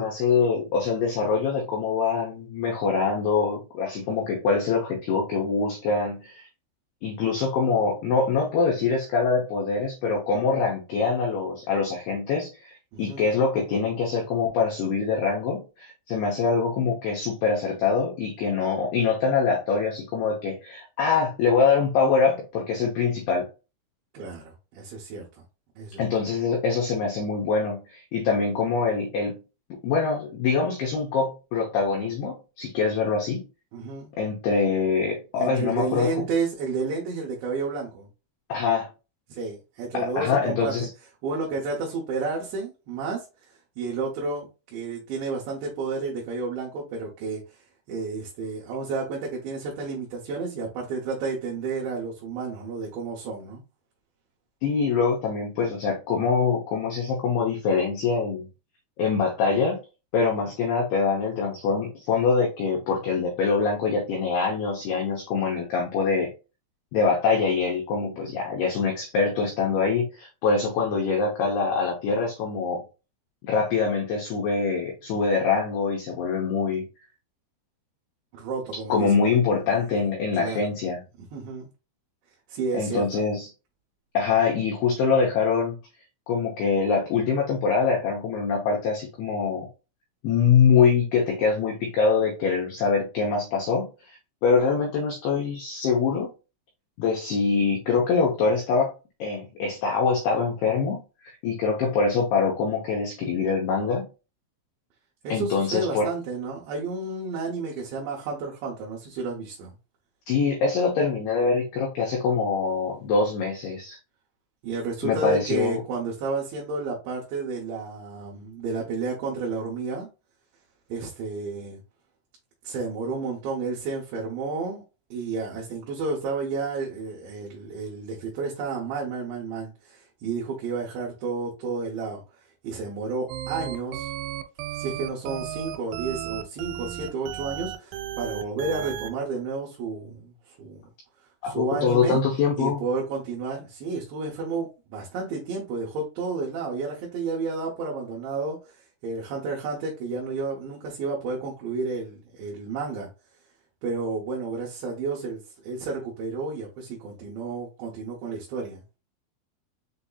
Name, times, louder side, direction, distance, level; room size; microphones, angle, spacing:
voice 1, 0.0-6.5 7.0-23.5 26.0-29.4 29.8-33.4 34.2-36.1 38.5-38.9 39.9-40.9 54.6-58.5 59.0-59.8 60.1-66.3 66.9-72.8 73.4-76.9 78.9-81.0 82.7-83.5 84.1-85.8 86.3-89.7 90.2-96.3 97.0-98.9 99.2-101.0 101.4-104.1 105.3-106.1 110.3-114.0 115.0-115.8 141.4-142.8, left 5 dB, 90° left, 2.2 m, -24 dB
voice 2, 12.9-13.3 24.1-25.4 25.8-26.1 33.7-34.1 35.4-38.1 39.3-40.8 41.2-43.3 43.8-47.4 47.9-53.6 78.3-79.2 80.3-80.7 81.3-81.7 82.5-83.2 105.2-109.7 114.6-120.1 120.9-121.8 122.6-124.8 125.1-132.2 132.6-134.1 134.7-140.8 141.4-142.2 142.6-153.1 153.8-158.8, right 4 dB, 75° right, 2.8 m, -31 dB
sound 1, 133.3-139.1, right 12 dB, 90° right, 3.3 m, -34 dB
7.7 x 2.8 x 2.3 m
omnidirectional pair, 6.0 m